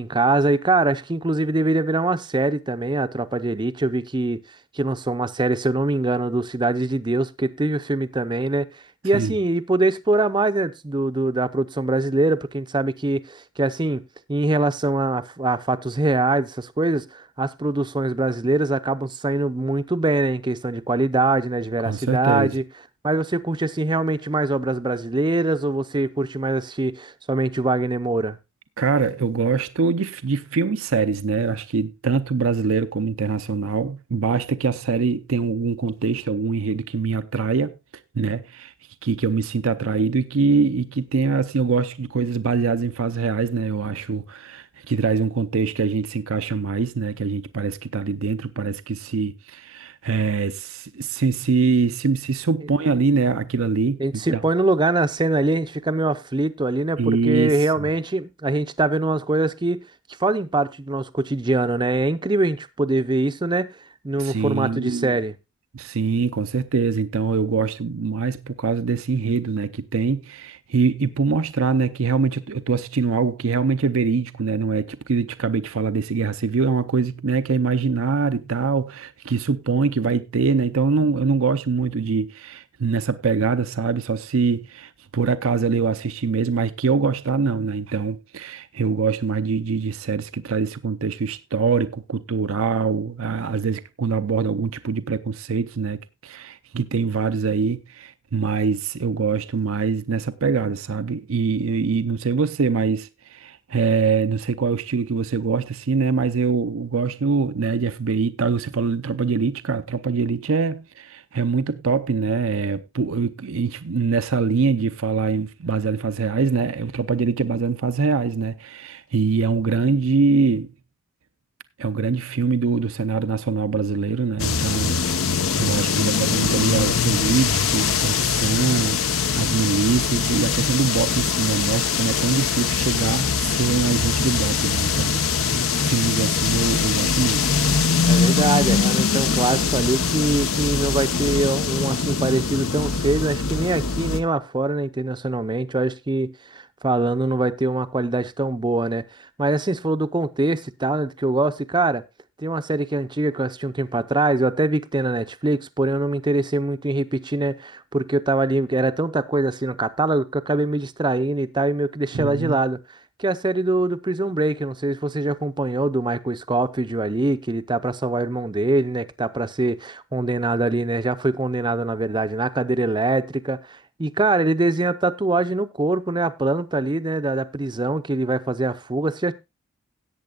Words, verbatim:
em casa. E, cara, acho que inclusive deveria virar uma série também, a Tropa de Elite. Eu vi que, que lançou uma série, se eu não me engano, do Cidade de Deus, porque teve o filme também, né? E assim, Sim. e poder explorar mais, né, do, do- da produção brasileira, porque a gente sabe que, que assim, em relação a, a fatos reais, essas coisas, as produções brasileiras acabam saindo muito bem, né, em questão de qualidade, né, de Com certeza. veracidade. Mas você curte, assim, realmente mais obras brasileiras, ou você curte mais assistir somente o Wagner Moura? Cara, eu gosto de, de filmes e séries, né? Acho que tanto brasileiro como internacional, basta que a série tenha algum contexto, algum enredo que me atraia, né? Que, que eu me sinta atraído e que, e que tenha, assim, eu gosto de coisas baseadas em fatos reais, né? Eu acho que traz um contexto que a gente se encaixa mais, né? Que a gente parece que tá ali dentro, parece que se, é, se, se, se, se, se supõe ali, né? Aquilo ali. A gente se Então, põe no lugar na cena ali, a gente fica meio aflito ali, né? Porque isso. realmente a gente tá vendo umas coisas que, que fazem parte do nosso cotidiano, né? É incrível a gente poder ver isso, né? No, no formato de Sim. série. Sim, com certeza. Então eu gosto mais por causa desse enredo, né, que tem e, e por mostrar, né, que realmente eu, eu tô assistindo algo que realmente é verídico, né, não é tipo que eu te acabei de falar desse Guerra Civil, é uma coisa, né, que é imaginária e tal, que supõe que vai ter, né, então eu não, eu não gosto muito de nessa pegada, sabe, só se por acaso ali eu assistir mesmo, mas que eu gostar não, né, então eu gosto mais de, de, de séries que trazem esse contexto histórico, cultural, a- às vezes quando aborda algum tipo de preconceitos, né? Que, que tem vários aí, mas eu gosto mais nessa pegada, sabe? E, e não sei você, mas é, não sei qual é o estilo que você gosta, assim, né? Mas eu gosto, né, de F B I e tal. E você falou de Tropa de Elite, cara. Tropa de Elite é, é muito top, né? É, pu- e nessa linha de falar em, baseado em fatos reais, né? O Tropa de Elite é baseado em fatos reais, né? E é um grande, é um grande filme do, do cenário nacional brasileiro, né? Então, eu acho que ele aborda muito ali a político, a corrupção, as milícias e a questão do BOP em si, né? Mostra como é tão difícil chegar a ser um agente do BOP, né? Então, filmes assim eu, eu gosto muito. É verdade, é realmente é um clássico ali que, que não vai ter um assim parecido tão cedo, acho que nem aqui, nem lá fora, né, internacionalmente, eu acho que falando não vai ter uma qualidade tão boa, né? Mas assim, você falou do contexto e tal, né, do que eu gosto, e cara, tem uma série que é antiga que eu assisti um tempo atrás, eu até vi que tem na Netflix, porém eu não me interessei muito em repetir, né, porque eu tava ali, era tanta coisa assim no catálogo que eu acabei me distraindo e tal, e meio que deixei ela de Uhum. lado que é a série do, do Prison Break. Eu não sei se você já acompanhou do Michael Scofield ali, que ele tá pra salvar o irmão dele, né? Que tá pra ser condenado ali, né? Já foi condenado, na verdade, na cadeira elétrica. E, cara, ele desenha tatuagem no corpo, né? A planta ali, né? Da, da prisão que ele vai fazer a fuga. Você já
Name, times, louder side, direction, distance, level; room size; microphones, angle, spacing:
voice 1, 0.0-4.4 4.7-14.0 14.3-22.6 23.0-28.4 54.0-59.8 60.2-63.8 64.0-65.4 138.1-152.0 152.4-162.8 163.2-179.3, right 2 dB, 20° right, 0.5 m, -23 dB
voice 2, 21.9-22.5 28.8-37.7 38.1-38.7 39.0-54.0 54.3-54.4 57.0-57.5 57.8-57.9 64.2-65.2 65.7-120.7 121.8-124.9 125.2-137.5 162.1-162.6, right 5 dB, 80° right, 0.6 m, -23 dB
sound 1, 124.4-144.2, left 5 dB, 85° left, 1.0 m, -22 dB
17.5 x 8.5 x 2.4 m
head